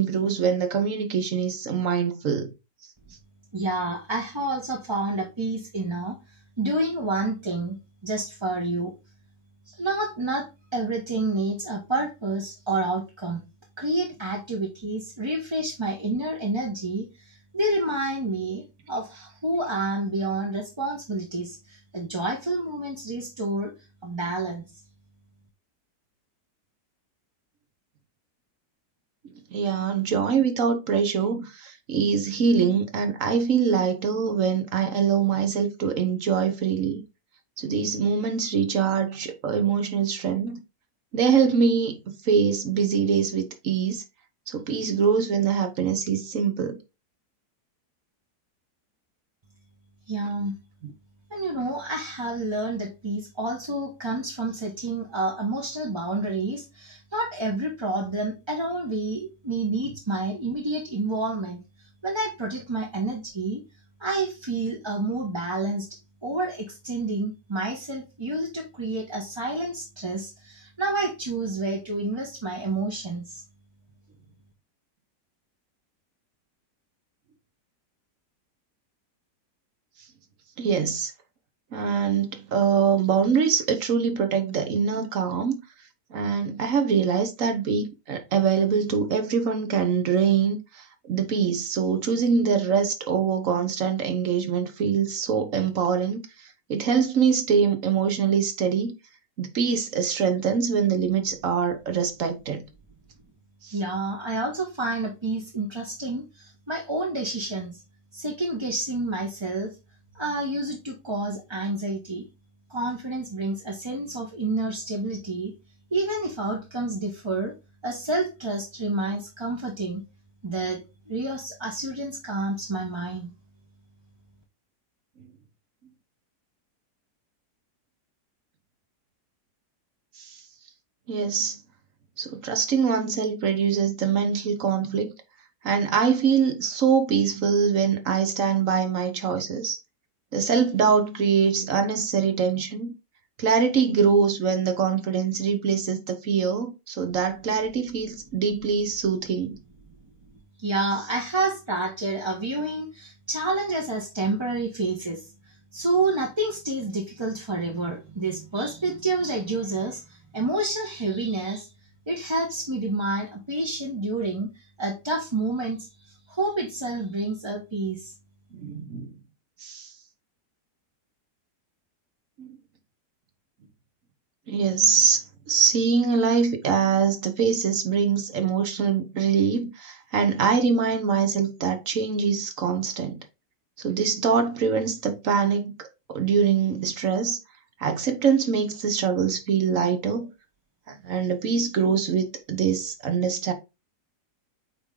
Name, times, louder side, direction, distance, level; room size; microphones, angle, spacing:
voice 1, 0.0-2.5 29.5-37.0 37.6-40.6 41.1-42.0 42.2-44.0 44.5-46.8 50.8-50.9 80.6-81.1 81.7-85.6 86.1-96.2 96.7-98.9 99.4-102.6 103.6-103.7 130.2-130.3 131.1-131.6 132.2-135.1 135.6-139.8 140.3-142.9 143.4-149.6 168.5-169.1 169.6-169.9 172.4-172.5 174.5-183.2 183.8-185.7 186.1-187.4 187.8-190.3 190.9-193.5, right 6 dB, 55° right, 1.4 m, -23 dB
voice 2, 3.5-6.2 6.6-7.8 8.0-8.9 9.7-13.4 13.8-23.7 24.0-24.7 50.1-50.6 51.3-63.6 64.0-65.9 66.2-73.4 103.7-107.8 108.1-109.7 110.1-112.3 112.7-115.5 115.9-117.5 117.8-120.0 120.4-120.8 121.1-123.3 150.6-161.7 162.1-164.5 164.8-168.1, right 2 dB, 20° right, 0.9 m, -29 dB
8.4 x 3.3 x 3.7 m
omnidirectional pair, 1.8 m